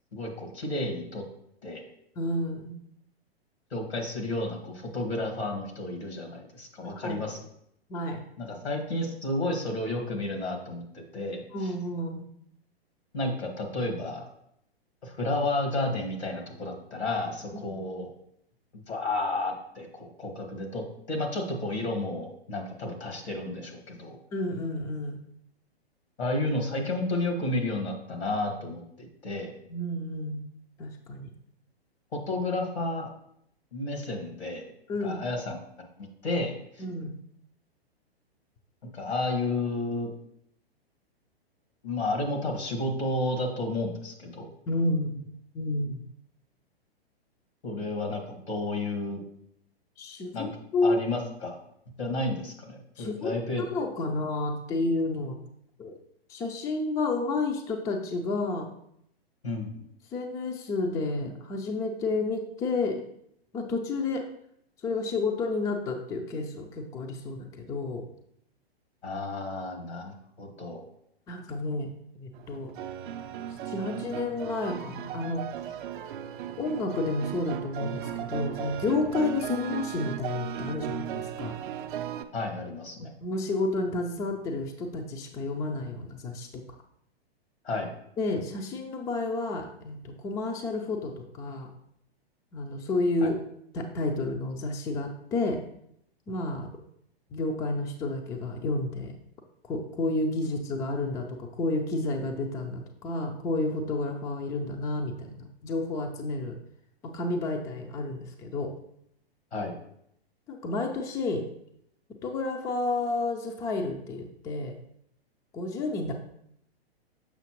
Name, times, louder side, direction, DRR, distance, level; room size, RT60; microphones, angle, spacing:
voice 1, 0.1-1.2 1.6-1.8 3.7-7.4 8.4-11.7 13.1-14.2 15.0-18.1 18.7-20.8 21.1-24.2 26.2-29.5 32.1-33.1 33.7-34.7 35.0-36.8 38.9-40.1 41.8-44.5 47.6-49.2 50.3-50.5 50.8-51.6 52.0-53.6 59.4-59.8 69.0-70.8 82.3-83.1 87.6-87.9 93.2-93.3 109.5-109.8, left 2 dB, 85° left, 3 dB, 1.8 m, -32 dB
voice 2, 2.2-2.8 7.0-7.2 7.9-8.2 11.5-12.3 24.3-25.2 29.7-30.4 30.8-31.3 34.9-35.2 36.8-37.2 44.7-45.2 45.5-46.0 50.0-51.0 53.0-55.4 55.8-55.9 56.3-58.7 60.1-63.0 63.5-64.3 64.8-68.1 71.3-71.9 72.2-72.7 73.6-75.4 76.6-81.5 83.0-86.6 88.2-91.7 92.5-93.3 93.7-95.6 96.3-96.7 97.3-99.1 99.6-106.5 107.0-108.7 110.5-111.5 112.2-114.7 115.5-116.1, left 2 dB, 10° left, 4 dB, 0.4 m, -30 dB
sound 1, 72.3-82.2, right 10 dB, 55° right, 0.5 m, -36 dB
6.9 x 5.5 x 3.0 m, 0.72 s
figure-of-eight pair, 115°, 31 cm